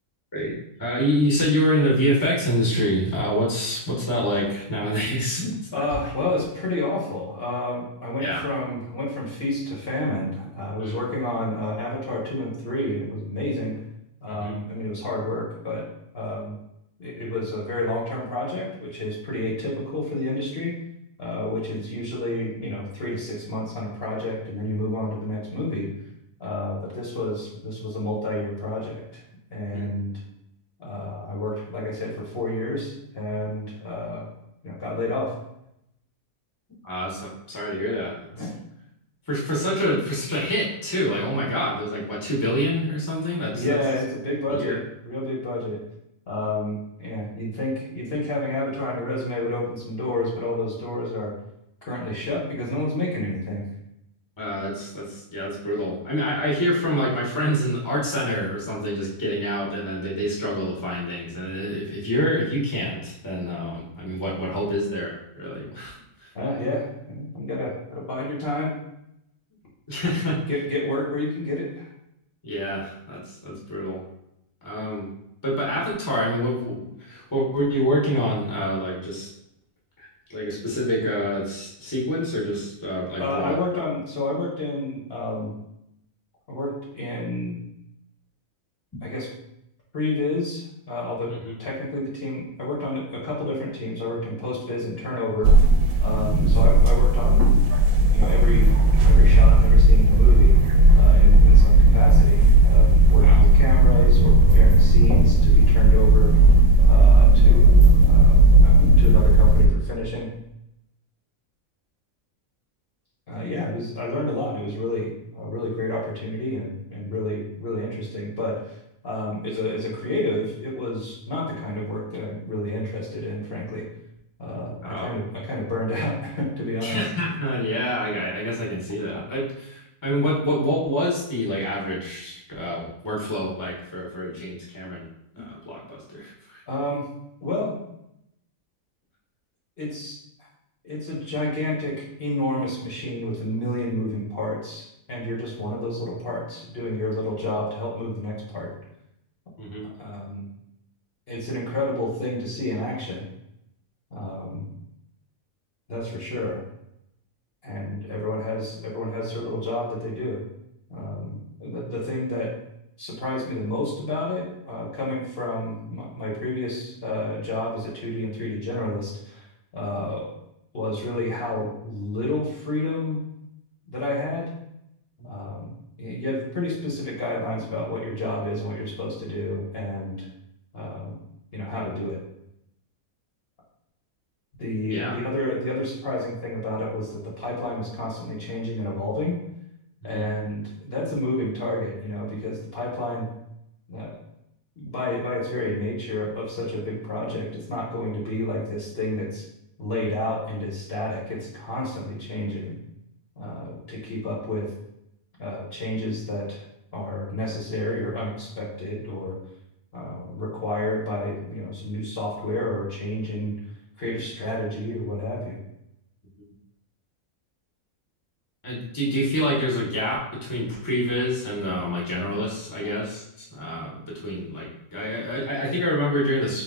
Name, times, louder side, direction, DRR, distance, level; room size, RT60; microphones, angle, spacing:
voice 1, 0.8-5.9 8.2-8.4 10.8-11.0 14.3-14.6 29.7-29.9 36.8-38.5 39.3-43.8 44.5-44.8 54.4-65.9 66.2-66.3 69.9-70.4 72.4-74.0 74.6-75.1 75.4-79.3 80.0-83.5 91.3-91.5 103.2-103.5 108.8-108.9 124.8-125.1 126.8-135.0 135.3-136.6 149.6-149.8 184.9-185.2 190.0-190.2 218.6-226.6, equal, 15° left, -4 dB, 1.0 m, -27 dB
voice 2, 5.7-13.7 14.2-15.8 16.1-16.5 17.0-20.7 21.2-25.9 26.4-29.2 29.5-30.2 30.8-34.3 34.6-35.3 38.3-38.5 43.5-44.8 45.0-45.8 46.3-51.3 51.8-53.6 66.3-68.7 70.5-71.9 83.2-85.5 86.5-87.6 89.0-89.3 89.9-91.3 91.6-95.5 96.0-97.5 98.1-98.7 99.0-100.5 101.0-106.3 106.8-107.8 108.0-110.3 113.3-118.8 119.0-123.9 124.4-127.0 136.7-137.1 137.4-137.8 139.8-140.2 140.8-148.7 150.0-150.4 151.3-153.2 154.1-154.7 155.9-156.6 157.6-160.4 160.9-162.5 163.0-169.5 169.7-170.3 170.7-173.2 173.9-174.5 175.2-175.7 176.0-180.3 180.7-181.2 181.5-182.2 184.6-189.4 190.0-193.3 193.9-194.2 194.8-199.4 199.8-202.7 203.4-204.7 205.4-206.6 206.9-209.3 209.9-213.5 214.0-215.6, left 1 dB, 45° left, -4 dB, 1.2 m, -29 dB
sound 1, 95.4-109.7, right 1 dB, 75° right, 0.9 m, -14 dB
4.0 x 3.2 x 3.6 m, 0.79 s
omnidirectional pair, 1.5 m